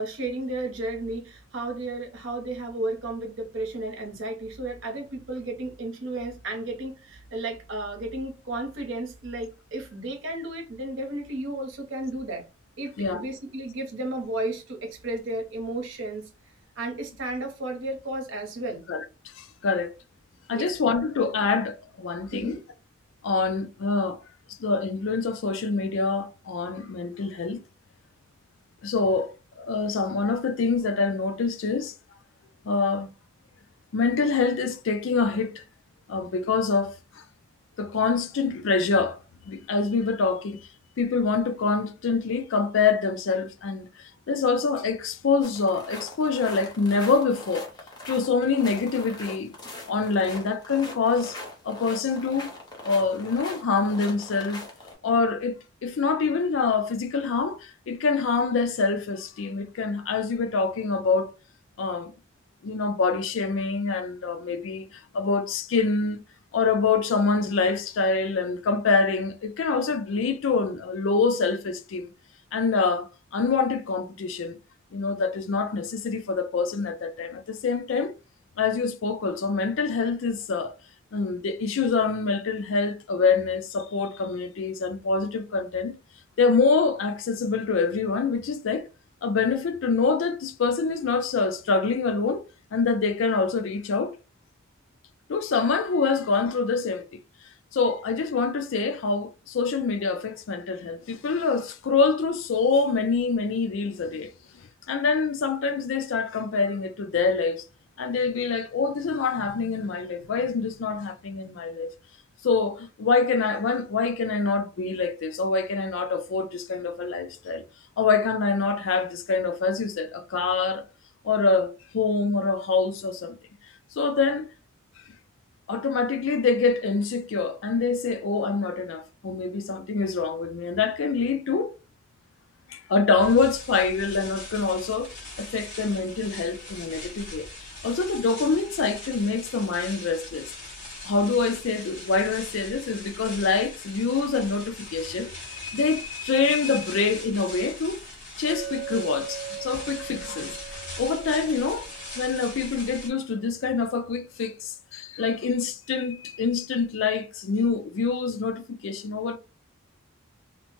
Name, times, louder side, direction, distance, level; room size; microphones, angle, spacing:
voice 1, 0.0-12.4 12.8-16.3 16.8-18.8 20.5-20.7 21.0-21.1 22.3-22.6, right 2 dB, 70° right, 0.8 m, -33 dB
voice 2, 19.4-19.9 20.5-22.6 23.2-24.2 24.6-27.6 28.8-31.9 32.7-33.1 33.9-35.6 36.1-37.2 37.8-39.2 39.5-40.6 41.0-43.9 44.3-47.7 48.1-49.5 49.9-51.4 51.6-52.5 52.8-54.6 55.0-61.3 61.8-62.1 62.6-66.2 66.5-72.1 72.5-74.6 74.9-78.1 78.6-80.7 81.1-86.0 86.4-88.9 89.2-92.4 92.7-94.1 95.3-97.0 97.7-104.3 104.9-107.6 108.0-111.9 112.4-117.6 118.0-120.8 121.2-123.4 123.9-124.5 125.7-131.7 132.7-137.5 137.8-140.5 141.0-148.0 148.4-151.9 152.2-159.4, left 4 dB, 70° left, 0.4 m, -25 dB
sound 1, 45.4-54.9, left 2 dB, 20° left, 0.7 m, -41 dB
sound 2, 133.2-153.1, left 2 dB, 40° left, 1.3 m, -41 dB
Chink clink, 148.5-152.7, right 10 dB, 35° right, 1.0 m, -39 dB
2.8 x 2.1 x 2.9 m
head